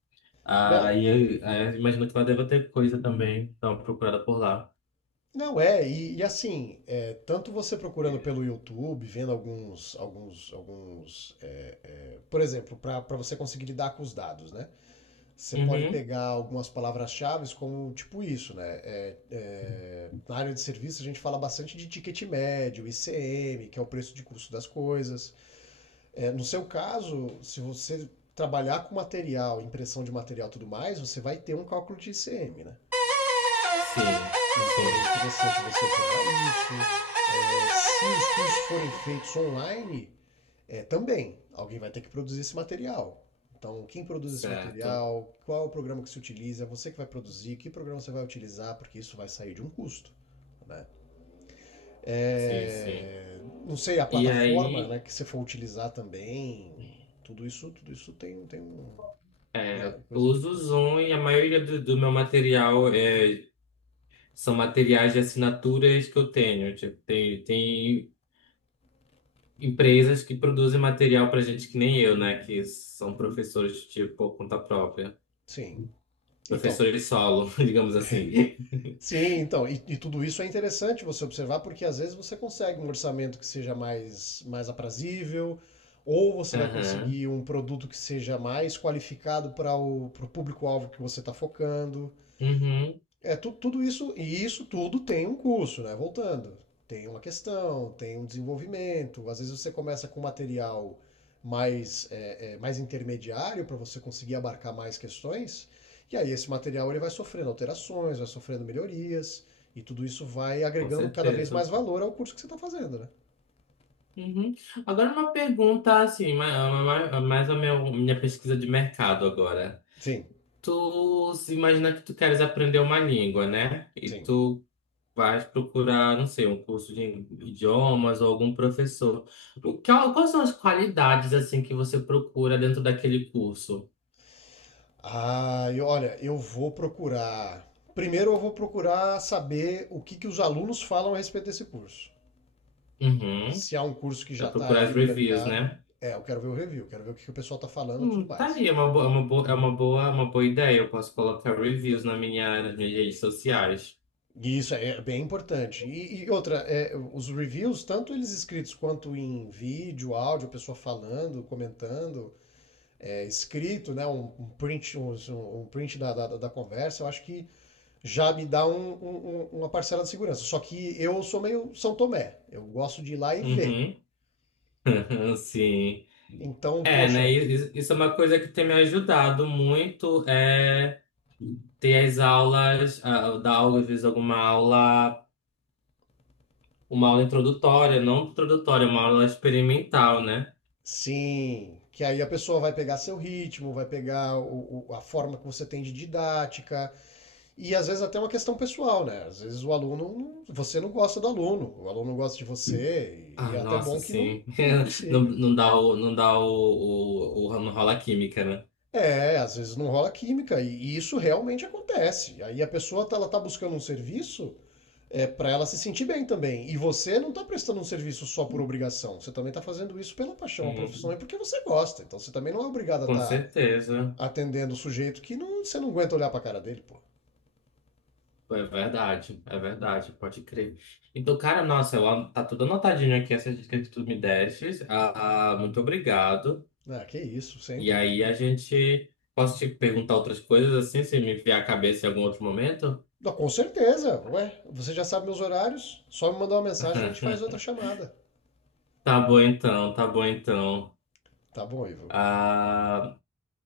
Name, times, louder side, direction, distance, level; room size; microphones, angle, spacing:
voice 1, 0.5-4.7 8.0-8.2 15.5-16.0 19.7-19.8 33.8-34.3 34.6-35.0 44.4-45.0 52.5-53.1 54.1-54.8 59.0-59.1 59.5-63.4 64.4-68.0 69.6-75.1 75.7-75.9 76.5-79.3 86.5-87.1 92.4-93.0 110.8-111.6 114.2-120.1 120.6-124.6 125.2-133.8 143.0-143.6 144.4-145.7 148.0-153.9 173.4-173.9 174.9-176.0 176.3-176.4 176.8-181.0 181.4-185.2 186.9-190.5 202.7-202.8 203.4-208.6 218.5-218.6 220.6-220.9 223.1-224.2 228.5-236.6 237.8-239.0 239.4-243.0 246.9-247.4 247.8-248.0 249.1-250.9 252.1-253.1, left 6 dB, 90° left, 0.3 m, -24 dB
voice 2, 5.3-15.0 15.4-25.8 26.1-28.1 28.4-32.8 34.6-36.9 37.3-40.1 40.7-43.2 43.6-50.0 50.7-50.9 51.2-56.9 57.3-59.0 59.7-60.3 75.5-75.8 76.5-76.8 78.0-78.2 79.0-85.7 86.1-92.2 93.2-96.6 96.9-101.0 101.4-109.4 109.8-113.1 120.0-120.3 124.1-124.3 134.2-134.7 135.0-137.7 138.0-142.1 143.5-145.7 146.0-148.5 154.4-162.3 163.0-167.5 168.0-173.8 176.4-177.3 190.9-205.3 208.9-214.6 215.1-223.4 224.2-227.0 236.9-237.9 243.2-248.2 251.5-252.1, left 3 dB, 30° left, 0.5 m, -31 dB
sound 1, 32.9-39.9, right 1 dB, 5° right, 0.8 m, -26 dB
3.0 x 2.5 x 2.7 m
head